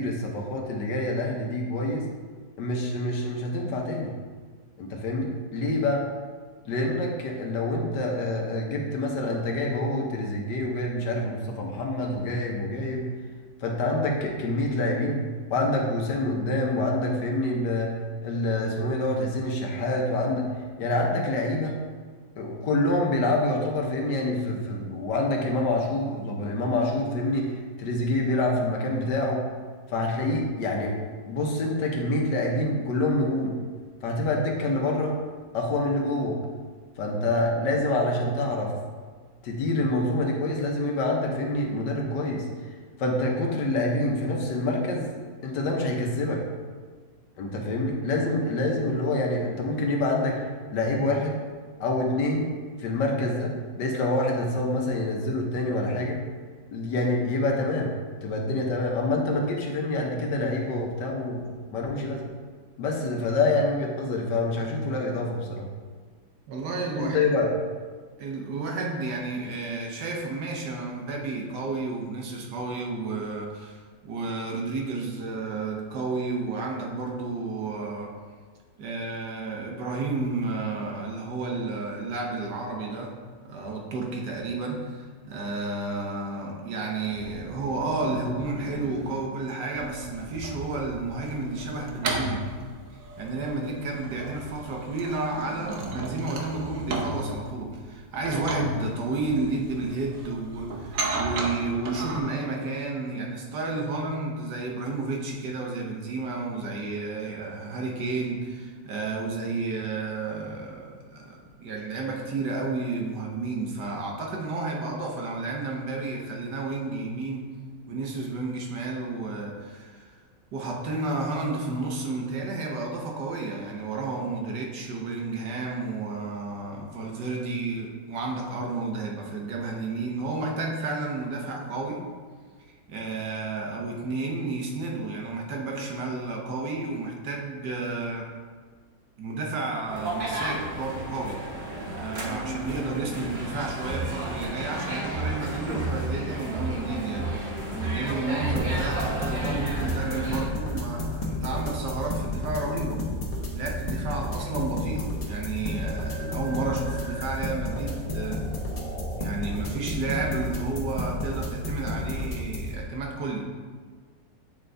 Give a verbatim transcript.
الصفقات اللي جايه الاهلي دي كويس، مش مش مش هتنفع تاني. انت فاهمني ليه بقى؟ لانك لو انت آه، آه، جبت مثلا، انت جايب اهو تريزيجيه وجايب مش عارف مصطفى محمد وجايب وجايب، فانت عندك كميه لاعبين، وعندك وسام قدام، وعندك فاهمني ال- ال- اسمه ايه دوت حسين الشحات، وعندك يعني عندك لعيبه كلهم بيلعبوا يعتبر فاهمني يعني في, في وعندك امام عاشور. طب امام عاشور فاهمني تريزيجيه بيلعب في المكان بتاعه، فهتلاقيه يعني بص انت كميه لاعبين كلهم نجوم، فهتبقى الدكه اللي بره اقوى من اللي جوه. فانت لازم علشان تعرف تدير المنظومه دي كويس لازم يبقى عندك فاهمني مدرب كويس. فانت كتر اللاعبين في نفس المركز انت ده مش هيكسبك. انت فاهمني لازم لازم اللي هو يعني انت ممكن يبقى عندك لعيب واحد او اتنين في المركز ده، بحيث لو واحد اتصاب مثلا ينزله التاني ولا حاجه، يعني يبقى تمام، تبقى الدنيا تمام. اما انت ما تجيبش فاهمني قد كده لعيبه وبتاع وما لهمش لازمه. بس فده يعني وجهه نظري، فمش هشوفه لا اضافه بصراحه. والله انت ايه الواحد رايك؟ الواحد يعني آه، شايف ماشي. مبابي قوي وفينيسيوس قوي و... ورودريجرز آه، قوي، وعندك برضو آه، آه، ابراهيم آه، اللي هو اللاعب العربي ده او التركي تقريبا. آه، يعني هو اه الهجوم حلو وقوي وكل حاجه، بس مفيش هو المهاجم اللي شبه بنزيما. يعني ريال مدريد كان بيعتمد فتره طويله على بنزيما، وقت ما يكون بيخلص على طول. عايز واحد طويل يدي بالهيد و- و- ويشوط من اي مكان، يعني ستايل هولاند زي ابراهيموفيتش كده، وزي بنزيما، وزي آه، هاري كين، آه، وزي آه، يعني لعيبه كتير قوي مهاجمين. فاعتقد ان هو هيبقى اضافه لو لعبنا مبابي خليناه وينج يمين، فينيسيوس وينج شمال، و- وحطينا هالاند في النص من تاني، هيبقى اضافه قويه. يعني وراهم مودريتش وبيلينجهام وفالفيردي، وعندك ارنولد هيبقى في الجبهه اليمين. هو محتاج فعلا مدافع قوي آه، او اتنين يسندوا. يعني هو محتاج باك شمال قوي، ومحتاج آه، مدافع مساك برضه قوي آه، عشان يقدر يسند الدفاع شويه الفتره اللي جايه، عشان يقدر يبقى عنده الفرديه من جديد. يعني لأن الموسم ده مدرب برضه ما- انت عندك ثغرات في الدفاع رهيبه. لعبة الدفاع اصلا بطيئه. يعني آه، اول مره اشوف دفاع ريال مدريد آه، يعني مفيش لاعب اللي هو تقدر تعتمد عليه اعتماد كلي.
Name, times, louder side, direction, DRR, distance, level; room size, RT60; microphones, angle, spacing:
voice 1, 0.0-2.0 2.6-4.1 4.8-6.0 6.6-13.1 13.6-15.2 15.5-17.9 18.2-20.5 20.8-21.8 22.4-29.4 29.9-31.0 31.2-33.5 34.0-35.2 35.5-36.4 37.0-38.7 39.4-42.5 43.0-45.1 45.4-46.4 47.4-50.4 50.7-51.4 51.8-52.5 52.8-56.2 56.7-57.9 58.2-62.3 62.8-65.7 67.0-67.5, left 2 dB, 80° left, 0 dB, 1.5 m, -26 dB
voice 2, 66.5-67.3 68.2-78.2 78.8-83.2 83.5-92.5 93.2-117.5 117.9-120.2 120.5-132.0 132.9-138.3 139.2-153.0 153.5-158.4 159.2-163.5, right 3 dB, 75° right, 0 dB, 1.4 m, -31 dB
sound 1, 87.1-89.2 89.7-102.2, right 2 dB, 60° right, 1.1 m, -35 dB
sound 2, 139.9-150.5, right 2 dB, 30° right, 1.0 m, -32 dB
sound 3, 148.6-162.7, left 1 dB, 35° left, 0.6 m, -31 dB
8.0 x 3.9 x 3.3 m, 1.5 s
omnidirectional pair, 1.8 m